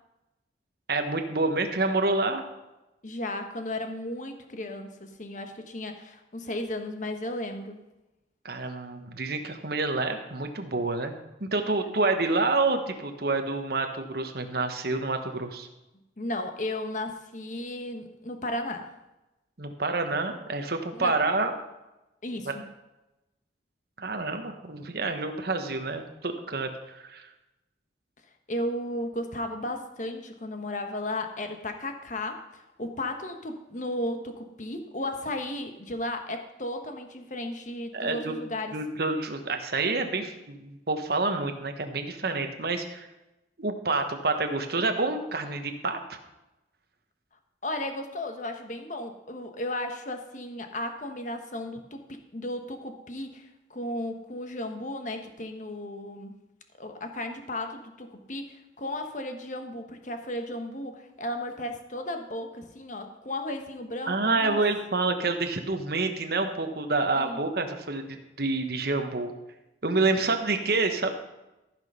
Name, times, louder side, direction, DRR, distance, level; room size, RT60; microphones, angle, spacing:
voice 1, 0.9-2.4 8.4-11.1 11.4-15.7 19.6-21.5 22.4-22.6 24.0-27.3 37.9-38.3 38.7-43.1 43.6-46.2 64.1-69.3 69.8-71.1, right 3 dB, 55° right, 6 dB, 1.1 m, -28 dB
voice 2, 3.0-7.8 16.2-18.9 20.9-21.2 22.2-22.6 28.5-38.7 47.6-56.4 56.8-64.6 67.2-67.4, left 1 dB, 40° left, 6 dB, 1.1 m, -35 dB
14.5 x 6.1 x 5.4 m, 0.98 s
head